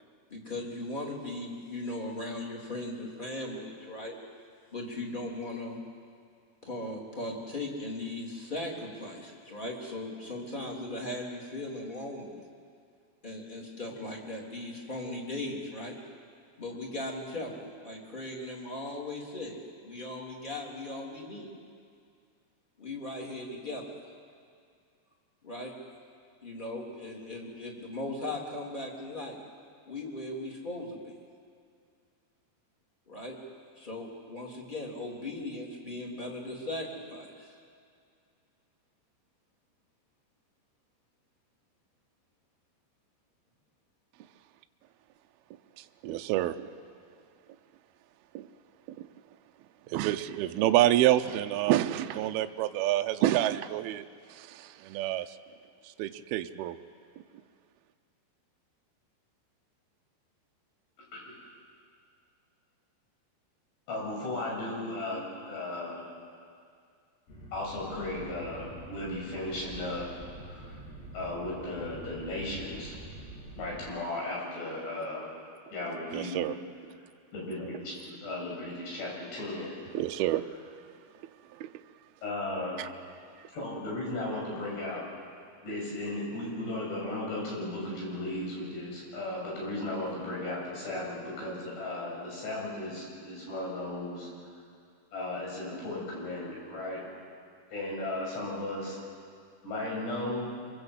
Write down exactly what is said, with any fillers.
because you want to be, you know, around your friends and families, right? But you don't want to partake in these sacrifices, right? So sometimes it'll have you feeling lonely and, and stuff like that, these phony days, right? But we got each other. Like Craig and them always said, we all we got, we all we need. We right here together, right? You know, if, if, if the Most High come back tonight, we where we supposed to be, right? So once again, obedience being better than sacrifice. Yes, sir. If it's if nobody else, then uh, I'm gonna let Brother uh, Hezekiah go ahead and uh, state your case, bro. Uh, before I do, uh, uh, also, Craig, uh, we'll be finishing up uh, with the the nations right tomorrow after uh, y'all Yes, review sir. Leviticus, uh, Leviticus chapter ten. Yes, sir. Uh, so the reason I want to bring out this, and we, we're gonna go, I'm gonna go to the Book of Jubilees with this. Uh, but the reason I want to bring out the Sabbath because uh, the Sabbath is is one of those. Uh, it's an important commandment, right? And uh, some of us might know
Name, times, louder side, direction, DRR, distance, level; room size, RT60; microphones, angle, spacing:
voice 1, 0.3-4.1 4.7-5.8 6.6-12.4 13.2-15.9 16.6-21.5 22.8-23.9 25.4-25.7 26.4-29.4 29.9-31.2 33.1-33.4 33.8-37.6, left 1 dB, 15° left, -1 dB, 2.8 m, -38 dB
voice 2, 46.0-46.7 48.3-48.5 49.0-49.1 49.9-54.0 54.4-55.3 56.0-56.8 76.1-76.5 79.9-80.5 81.6-81.7 82.8-82.9, right 14 dB, 75° right, 7 dB, 2.4 m, -27 dB
voice 3, 63.9-66.1 67.5-70.0 70.4-70.8 71.1-72.9 73.6-75.3 75.7-76.4 77.3-77.8 78.1-79.7 82.2-82.8 83.5-85.0 85.6-94.3 95.1-97.1 97.7-99.0 99.6-100.5, left 2 dB, 70° left, -3 dB, 9.3 m, -35 dB
sound 1, 67.3-73.9, right 2 dB, 55° left, 9.1 m, -46 dB
26.5 x 24.5 x 8.1 m, 2.3 s
omnidirectional pair, 5.0 m